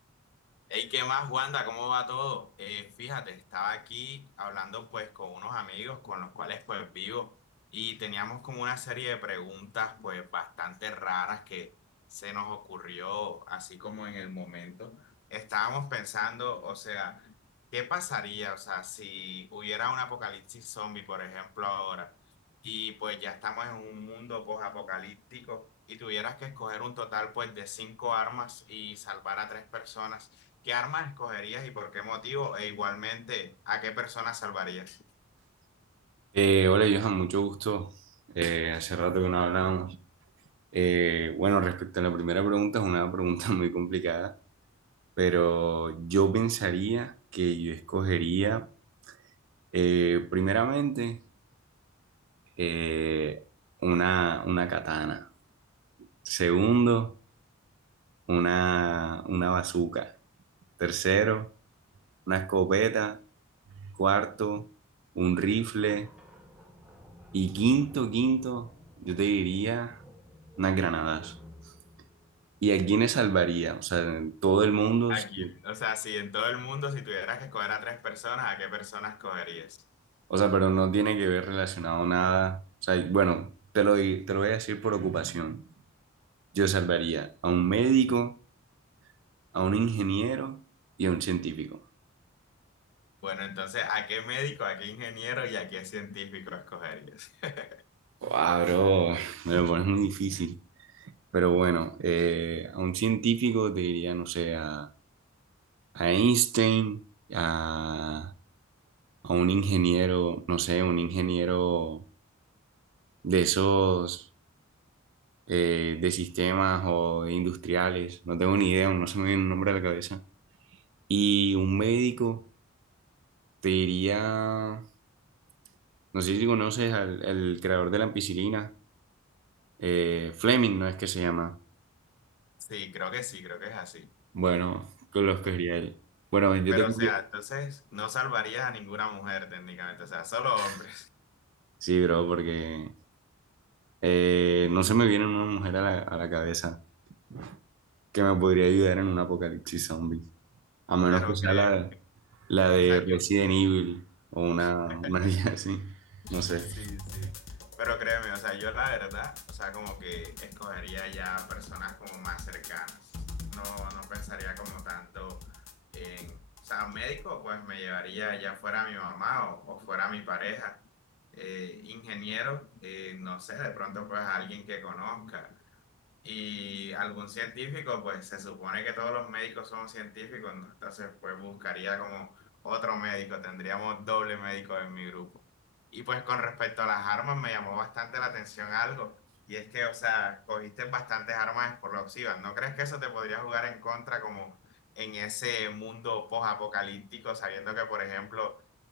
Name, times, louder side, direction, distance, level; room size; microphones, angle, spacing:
voice 1, 0.7-7.3 7.7-11.7 12.1-17.3 17.7-22.1 22.6-35.0 75.1-79.8 93.2-97.8 132.7-134.1 135.4-135.6 136.7-141.1 151.1-151.7 152.9-153.2 154.6-155.3 156.2-156.4 156.8-157.3 157.8-163.0 163.5-165.5 165.9-166.4 166.6-170.8 171.3-175.6 176.2-182.3 182.6-185.4 185.9-189.2 189.5-194.6 195.0-198.6, left 8 dB, 55° left, 0.3 m, -35 dB
voice 2, 36.3-37.9 38.4-40.0 40.7-44.3 45.2-48.7 49.7-51.2 52.6-53.4 53.8-55.3 56.3-57.1 58.3-60.1 60.8-61.5 62.3-63.2 64.0-64.7 65.2-66.1 67.3-68.7 69.0-70.0 70.6-71.3 72.6-75.5 80.3-83.5 83.7-85.6 86.5-88.4 89.5-90.6 91.0-91.8 98.2-100.5 101.3-104.9 105.9-107.0 107.3-108.3 109.2-112.0 113.2-114.2 115.5-120.2 121.1-122.4 123.6-124.9 126.1-128.7 129.8-131.5 134.3-134.9 135.1-135.9 136.3-137.1 141.8-142.9 144.0-146.8 147.3-147.6 148.1-150.2 150.9-151.9 152.5-154.0 154.3-155.9 156.3-156.9 157.2-157.3, right 6 dB, 65° right, 0.4 m, -26 dB
sound 1, 65.8-73.2, left 1 dB, 5° right, 1.0 m, -53 dB
sound 2, 156.3-167.3, left 4 dB, 80° left, 0.9 m, -43 dB
12.5 x 4.5 x 2.4 m
head